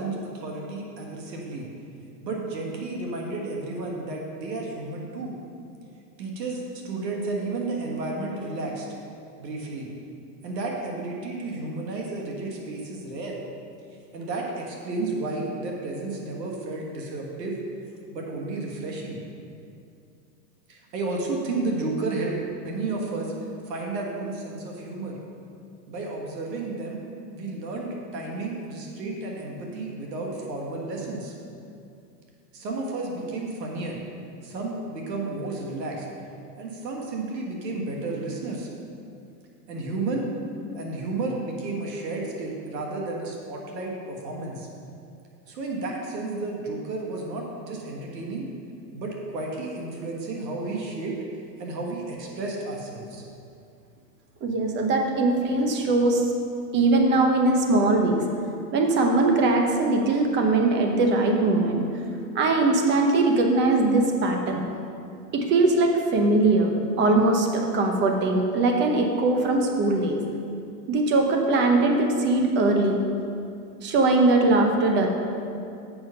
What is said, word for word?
challenge authority aggressively, but gently reminded everyone that they are human too. Teachers, students, and even the environment relaxed briefly. And that ability to humanize a rigid space is rare. And that explains why their presence never felt disruptive but only refreshing. I also think the Joker helped many of us find our own sense of humor. By observing them, we learned timing, restraint, and empathy without formal lessons. Some of us became funnier, some became more relaxed, and some simply became better listeners. And human and humor became a shared skill rather than a spotlight performance. So in that sense, the Joker was not just entertaining, but quietly influencing how we shaped and how we expressed ourselves. Yes, that influence shows even now in a small ways. When someone cracks a little comment at the right moment, I instantly recognize this pattern. It feels like familiar, almost comforting, like an echo from school days. The Joker planted that seed early, showing that laughter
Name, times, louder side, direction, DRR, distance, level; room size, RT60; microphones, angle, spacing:
voice 1, 0.0-1.7 2.2-5.3 6.2-8.9 9.4-9.9 10.4-13.4 14.1-17.6 18.1-19.2 20.7-22.4 22.6-25.2 25.9-27.0 27.3-31.3 32.5-34.0 34.4-36.0 36.6-38.7 39.7-40.3 40.7-44.7 45.5-48.5 48.9-51.2 51.6-53.2, right 2 dB, 80° right, -1 dB, 1.6 m, -32 dB
voice 2, 54.4-56.2 56.7-58.2 58.7-61.9 62.3-64.6 65.3-66.7 67.0-70.2 70.9-73.0 73.8-75.1, right 2 dB, 20° right, 3 dB, 0.7 m, -21 dB
7.8 x 5.5 x 5.5 m, 2.5 s
supercardioid pair, 140°, 49 cm